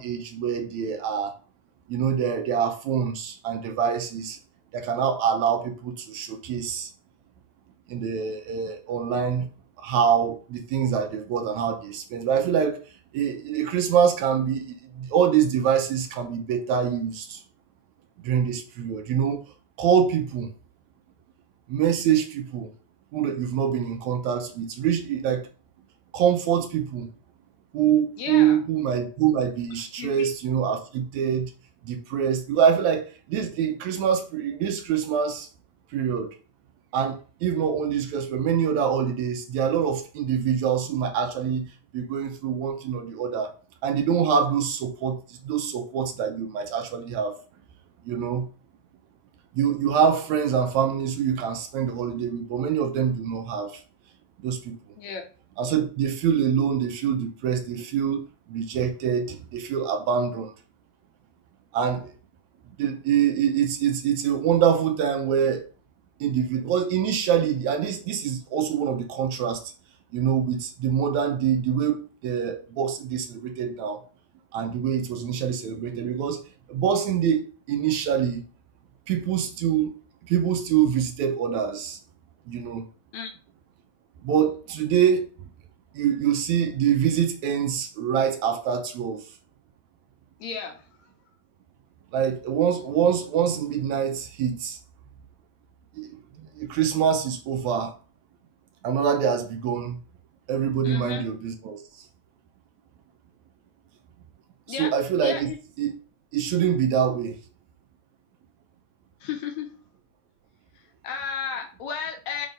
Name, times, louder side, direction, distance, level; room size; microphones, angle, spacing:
voice 1, 0.0-1.4 1.9-4.4 4.7-6.9 7.9-9.5 9.8-12.8 13.1-17.4 18.2-19.4 19.8-20.5 21.7-22.7 23.1-25.5 26.1-27.1 27.7-31.5 31.8-35.5 35.9-36.3 36.9-43.5 43.8-47.4 48.1-48.5 49.5-53.8 54.4-54.8 55.6-60.5 61.7-62.1 62.8-65.7 66.2-69.6 70.1-74.0 74.5-76.4 76.7-78.4 79.1-79.9 80.2-82.0 82.5-82.9 84.2-85.3 85.9-89.3 92.1-94.8 96.0-96.2 96.6-98.0 98.8-100.0 100.5-101.8 104.7-105.5 105.8-105.9 106.3-107.4, right 8 dB, 75° right, 2.1 m, -25 dB
voice 2, 28.2-28.6 30.0-30.3 55.0-55.2 83.1-83.3 90.4-90.8 100.8-101.2 104.7-104.9 105.2-105.5 109.2-109.7 111.0-112.5, left 6 dB, 75° left, 2.2 m, -33 dB
5.5 x 3.8 x 5.3 m
omnidirectional pair, 3.4 m